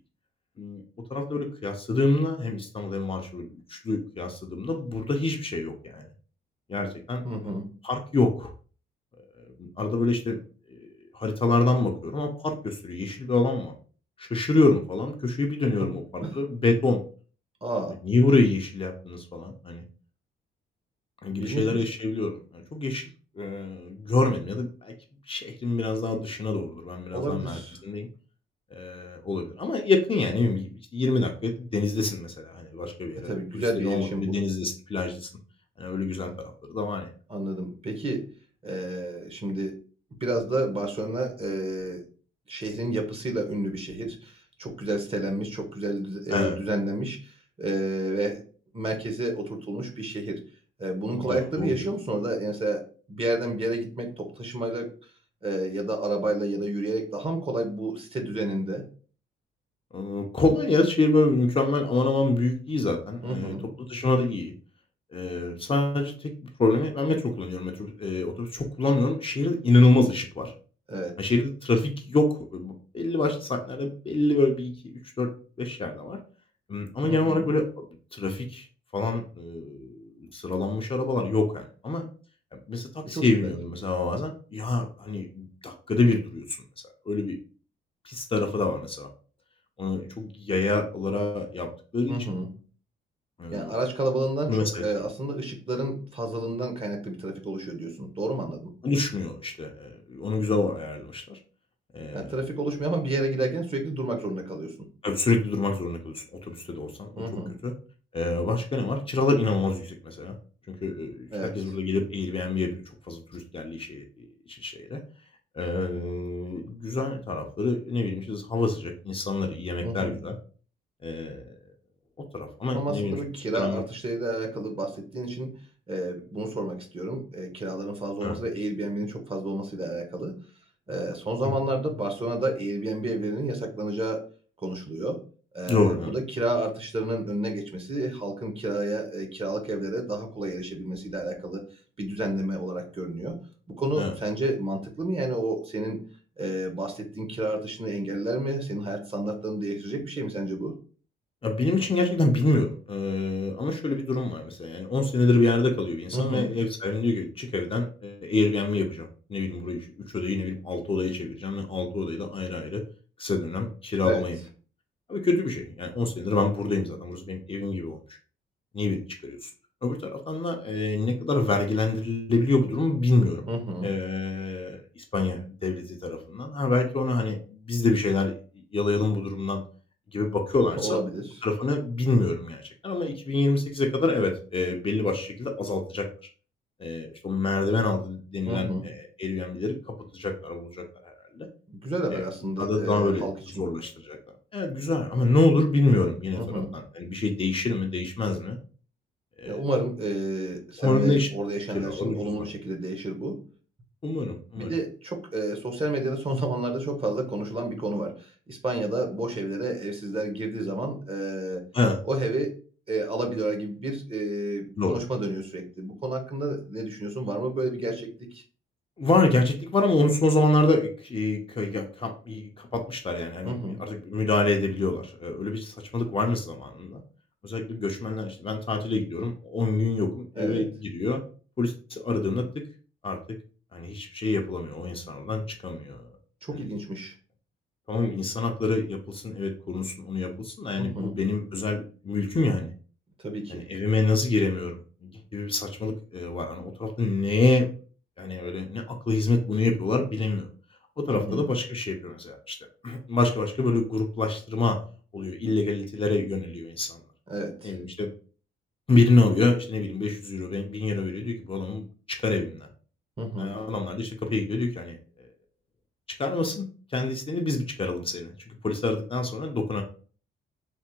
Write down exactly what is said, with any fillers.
Imm, o tarafta öyle kıyasladığımda hem İstanbul hem Varşova üçlü kıyasladığımda burada hiçbir şey yok yani. Gerçekten Hı hı. park yok. Eee, arada böyle, işte, eee, haritalardan bakıyorum ama park gösteriyor. Yeşil bir alan var. Şaşırıyorum falan. Köşeyi bir dönüyorum o parkta, beton. A! "Niye burayı yeşil yaptınız?" falan, hani, gibi şeyler İlginçmiş. yaşayabiliyorum. Yani çok yeşil, eee, görmedim ya da belki şehrin biraz daha dışına doğrudur. Ben biraz daha Olabilir. merkezindeyim. Eee, olabilir ama yakın yani. Ne bileyim, işte, yirmi dakika denizdesin mesela, hani, başka bir E, yere tabii güzel bir turistin olmadığı erişim bir bu. denizdesin, plajdasın. Hani, öyle güzel tarafları da var yani. Anladım. Peki, eee, şimdi biraz da Barcelona, eee, şehrin yapısıyla ünlü bir şehir. Çok güzel sitelenmiş, çok güzel düze eee, Evet, düzenlenmiş, eee, ve merkeze oturtulmuş bir şehir. Eee, bunun kolaylıklarını doğru. yaşıyor musun orada? Mesela bir yerden bir yere gitmek toplu taşımayla, eee, ya da arabayla ya da yürüyerek daha mı kolay bu site düzeninde? Iıı, kolay ya, şehir böyle mükemmel, aman aman büyük değil zaten. Hı Eee, hı. toplu taşıma da iyi. Eee, sadece tek bir problemi ben metro kullanıyorum. Metro eee, otobüs çok kullanmıyorum. Şehirde inanılmaz ışık var. Ya, Evet. şehirde trafik yok. B belli başlı saatlerde belli böyle bir iki üç dört beş yerde var. Imm, ama Hı genel olarak hı. böyle a trafik falan, ııı, sıralanmış arabalar yok yani. Ama ya, mesela E, çok taksiye güzel. biniyorum mesela bazen. Ya, hani, dakikada bir duruyorsun mesela. Öyle bir pis tarafı da var mesela. Onu çok yayalara yaptıkları Hı için, hı. Yani, eee, araç kalabalığından bu çok, mesele eee, aslında ışıkların fazlalığından kaynaklı bir trafik oluşuyor diyorsun. Doğru mu anladım? oluşmuyor işte. Eee, onu güzel ayarlamışlar. Ya, Eee, trafik oluşmuyor ama bir yere giderken sürekli durmak zorunda kalıyorsun. tabii sürekli durmak zorunda kalıyorsun otobüste de olsan. O Hı çok hı. kötü. Eee, başka ne var? Kiralar inanılmaz yüksek mesela. Çünkü, eee, işte, herkes Evet. burada gelip Airbnb yapıyor çok fazla turist geldiği şehir için şehre. Eee, güzel tarafları, ne bileyim, işte, hava sıcak, insanlar iyi, Hı yemekler hı. güzel. Eee, o taraf ama Ama ne aslında bileyim çok tabii kira ekstrem bir artışlarıyla alakalı bahsettiğin için, eee, bunu sormak istiyorum. Eee, kiraların fazla Evet. olması ve Airbnb'nin çok fazla olmasıyla alakalı. Eee, son Hı hı. zamanlarda Barcelona'da Airbnb evlerinin yasaklanacağı konuşuluyor. Eee, Doğru, bu evet. da kira artışlarının önüne geçmesi, halkın kiraya, eee, kiralık evlere daha kolay erişebilmesiyle alakalı bir düzenleme olarak görünüyor. Bu konu Evet. sence mantıklı mı? Yani o senin, eee, bahsettiğin kira artışını engeller mi? Senin hayat standartlarını değiştirecek bir şey mi sence bu? Ya, benim için gerçekten bilmiyorum. Eee, ama şöyle bir durum var mesela, yani on senedir bir yerde kalıyor bir Hı insan ve hı. ev sahibine diyor ki "Çık evden, eee, Airbnb yapacağım. Ne bileyim, burayı şu üç odayı, ne bileyim, altı odaya çevireceğim ve altı odayı da ayrı ayrı kısa dönem kiralama Evet. yapacağım." Abi, kötü bir şey. Yani on senedir ben buradayım zaten. Burası benim evim gibi olmuş. Niye beni çıkarıyorsun? Öbür taraftan da, eee, ne kadar vergilendirilebiliyor bu durum bilmiyorum. Hı hı. Eee, İspanya devleti tarafından. Ha, belki ona, hani, biz de bir şeyler yalayalım bu durumdan gibi bakıyorlarsa o Olabilir. tarafını bilmiyorum gerçekten ama iki bin yirmi sekize kadar evet, eee, belli başlı şekilde azaltacaklar. Eee, işte, o merdiven altı Hı denilen, hı. eee, Airbnb'leri kapatacaklar, bulacaklar herhâlde. Güzel haber Eee, aslında, daha da daha eee, böyle halk için. zorlaştıracaklar. Evet, güzel ama ne olur bilmiyorum yine Hı hı. taraftan. Hani, bir şey değişir mi, değişmez mi? Ya, Eee, umarım, eee, sen umarım ve değişir. orada yaşayanlar Kiralar için ucuz olumlu bir zaten. şekilde değişir bu. Umarım, Bir umarım. de çok, eee, sosyal medyada son zamanlarda çok fazla konuşulan bir konu var. İspanya'da boş evlere evsizler girdiği zaman, eee, Evet, o evi, eee, alabiliyorlar gibi bir, eee, doğru. konuşma dönüyor sürekli. Bu konu hakkında ne düşünüyorsun? Var mı böyle bir gerçeklik? Var, gerçeklik var ama onu son zamanlarda, eee, k ya kap iii, kapatmışlar yani, Hı hani, hı. artık müdahale edebiliyorlar. Eee, öyle bir saçmalık varmış zamanında. Özellikle göçmenler, işte, ben tatile gidiyorum, on gün yokum, eve Evet. giriyor. Polisi aradığımda tık, artık, hani, hiçbir şey yapılamıyor. O insan oradan çıkamıyor. Çok Hani, ilginçmiş. tamam, insan hakları yapılsın, evet, korunsun, onu yapılsın da, Hı yani, hı. bu benim özel mülküm yani. Tabii Hani, ki. evime nasıl giremiyorum gibi bir saçmalık, eee, var. Hani, o tarafta neye, yani, öyle ne akla hizmet bunu yapıyorlar bilemiyorum. O Hı tarafta hı. da başka bir şey yapıyor mesela, işte, başka başka böyle gruplaştırma oluyor. İllegalitelere yöneliyor insanlar. Ne Evet. bileyim, işte, birini arıyor, işte, ne bileyim, beş yüz euro bin euro veriyor. Diyor ki bu adamı çıkar evimden. Hı Eee, hı. adamlar da, işte, kapıya gidiyor. Diyor ki, hani, eee, çıkarmasın, kendi isteğiyle biz bir çıkaralım seni. Çünkü polisi aradıktan sonra dokunan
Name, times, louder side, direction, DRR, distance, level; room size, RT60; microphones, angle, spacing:
voice 1, 1.1-6.1 6.7-7.2 7.8-8.5 9.4-10.4 10.7-10.9 11.1-13.7 14.2-17.0 18.0-19.8 21.2-23.1 23.4-24.9 25.3-28.1 28.7-35.3 35.8-37.1 46.3-46.6 51.1-51.8 59.9-63.5 63.9-64.5 65.1-66.3 66.6-70.5 71.2-75.3 75.6-76.2 76.7-77.8 78.1-78.7 78.9-82.0 82.7-86.6 87.1-87.4 88.0-89.1 89.8-92.1 93.4-93.7 94.5-95.0 98.8-101.4 101.9-102.4 105.0-107.2 107.6-107.7 108.1-110.4 110.7-115.0 115.5-120.3 121.0-121.5 122.3-123.2 123.5-123.8 128.2-128.4 135.7-136.1 144.0-144.1 151.4-159.9 160.1-162.8 163.2-164.4 165.1-168.0 168.7-169.5 169.8-173.4 173.8-178.4 178.7-179.6 180.1-181.0 181.4-186.1 186.8-191.5 192.1-192.2 192.6-193.3 193.6-194.2 194.5-198.6 199.4-199.6 200.8-201.3 201.7-202.3 204.0-204.7 211.7-212.0 214.8-215.0 219.0-227.0 227.4-231.2 231.6-232.6 233.0-233.2 233.7-236.1 236.5-236.6 237.9-242.7 243.5-247.7 248.2-250.5 251.0-252.6 252.8-254.8 255.1-257.0 257.6-258.1 258.9-261.8 262.1-262.7 263.4-265.3 266.2-266.6 266.9-269.8, left 3 dB, 30° left, 3 dB, 0.5 m, -27 dB
voice 2, 7.2-7.7 15.8-15.9 16.2-16.4 17.6-18.0 21.4-21.8 27.1-27.8 33.2-34.3 37.3-38.3 38.6-39.8 40.2-42.0 42.5-48.4 48.7-50.4 50.8-54.9 55.4-58.9 63.2-63.7 70.9-71.2 77.0-77.5 83.0-83.6 92.1-92.5 93.5-98.7 102.1-104.9 107.2-107.6 111.3-111.7 119.8-120.2 122.7-130.4 130.9-134.2 134.6-135.2 135.5-141.6 142.0-143.4 143.7-146.0 146.4-150.7 156.1-156.6 164.0-164.2 173.5-173.9 180.8-181.3 188.4-188.9 191.7-193.6 196.3-196.7 199.5-203.4 204.6-211.6 212.0-212.5 212.9-218.4 223.4-223.8 230.4-230.7 236.4-237.1 240.8-241.2 243.2-243.7 251.1-251.4 257.3-257.8 263.2-263.5, right 1 dB, 30° right, 4 dB, 0.8 m, -30 dB
3.4 x 2.0 x 2.9 m, 0.39 s
cardioid pair, 90°, 20 cm